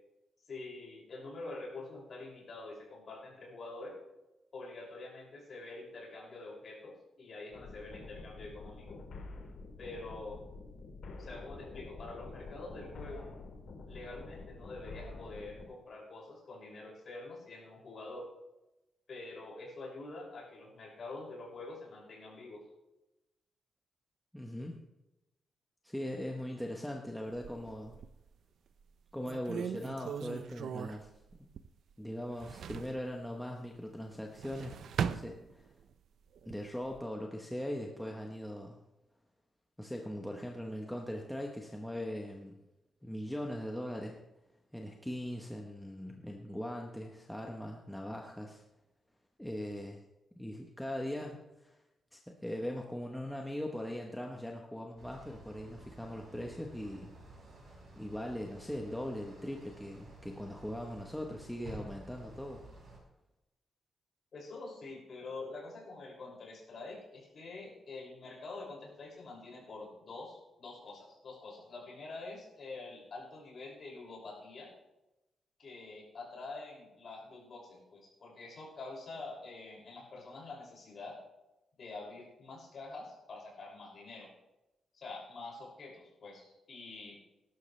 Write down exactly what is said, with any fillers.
Si el número de recursos está limitado y se comparte entre jugadores, obligatoriamente se ve el intercambio de objetos y ahí es donde se ve el intercambio económico. Pero, o sea, ¿cómo te explico? Para los mercados del juego, legalmente no deberías poder comprar cosas con dinero externo siendo un jugador, pero eso ayuda a que los mercados de los juegos se mantengan vivos. Ujú. Sí, es, es muy interesante, la verdad, cómo, cómo ha Open and evolucionado todo closing esto a drawer. las, digamos, primero eran nomás microtransacciones, no sé, de ropa o lo que sea, y después han ido, no sé, como por ejemplo en el Counter-Strike que se mueven millones de dólares en skins, en, en guantes, armas, navajas. eh, y cada día eh, vemos como un, un amigo, por ahí entramos, ya no jugamos más, pero por ahí nos fijamos los precios y, y vale, no sé, el doble, el triple que, que cuando jugábamos nosotros, sigue aumentando todo. Eso sí, pero la cosa con el Counter-Strike es que el mercado de Counter-Strike se mantiene por dos, dos cosas, dos cosas. La primera es el alto nivel de ludopatía que atraen las loot boxes, pues, porque eso causa eh, en las personas la necesidad de abrir más cajas para sacar más dinero, o sea, más objetos, pues. Y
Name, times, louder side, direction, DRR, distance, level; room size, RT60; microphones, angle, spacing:
voice 1, 0.4-4.0 4.5-9.0 9.8-10.4 11.2-13.3 13.9-18.3 19.1-22.7 64.3-74.7 75.6-81.2 81.8-84.3 84.9-87.2, left 3 dB, 40° left, -3 dB, 5.9 m, -46 dB
sound 1, 7.5-15.6, left 3 dB, 65° left, 2.5 m, -47 dB
voice 2, 24.3-24.8 25.8-28.0 29.1-31.5 32.0-35.7 36.4-38.8 39.8-42.6 43.0-44.2 44.7-48.6 49.4-50.0 50.4-51.8 52.1-57.1 58.0-62.6, left 1 dB, 5° left, 1 dB, 1.0 m, -40 dB
sound 2, 27.3-28.3 28.8-28.9 29.3-31.9 32.2-33.0 34.2-35.9 36.4-37.0, right 8 dB, 65° right, 0.5 m, -39 dB
sound 3, 55.0-63.0, right 2 dB, 45° right, 4.7 m, -52 dB
19.0 x 12.0 x 3.3 m, 0.96 s
wide cardioid pair, 175°, 0 cm